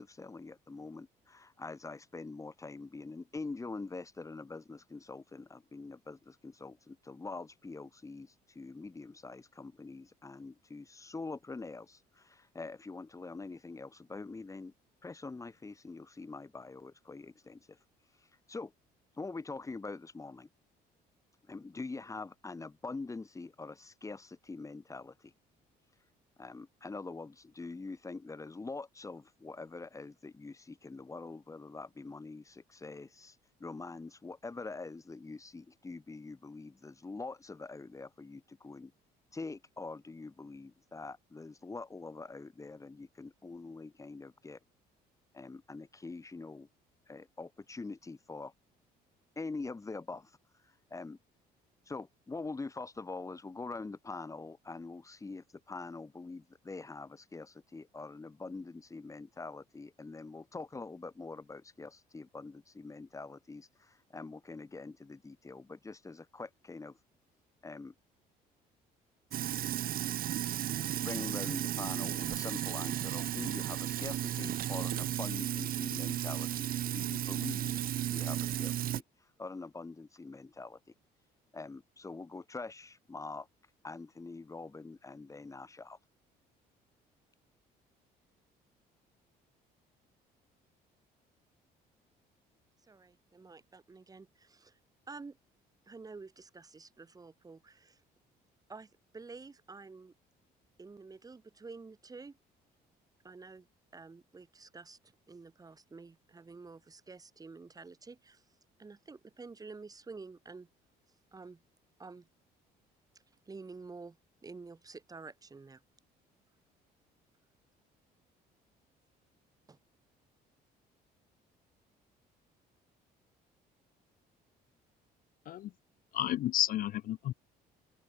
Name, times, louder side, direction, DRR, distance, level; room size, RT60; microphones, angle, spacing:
voice 1, 0.0-14.7 15.0-17.8 18.5-18.7 19.2-20.5 21.5-25.3 26.4-38.9 39.3-44.6 45.3-46.7 47.1-48.5 49.4-50.3 50.9-51.2 51.9-67.0 67.6-67.9 71.0-76.7 76.9-77.7 78.1-79.0 79.4-80.8 81.5-83.5 83.8-86.0, left 3 dB, 20° left, 2.2 m, -44 dB
Sink (filling or washing), 69.3-79.0, right 12 dB, 60° right, 1.4 m, -34 dB
voice 2, 92.9-94.7 95.1-95.4 95.9-98.0 98.7-100.1 100.8-102.4 103.2-103.7 103.9-105.0 105.3-108.4 108.8-110.7 111.3-111.6 112.0-112.3 113.5-114.2 114.4-115.8 119.7-119.8, right 4 dB, 20° right, 2.2 m, -49 dB
voice 3, 126.1-127.3, left 12 dB, 55° left, 0.5 m, -31 dB
open air
cardioid pair, 110°, 17 cm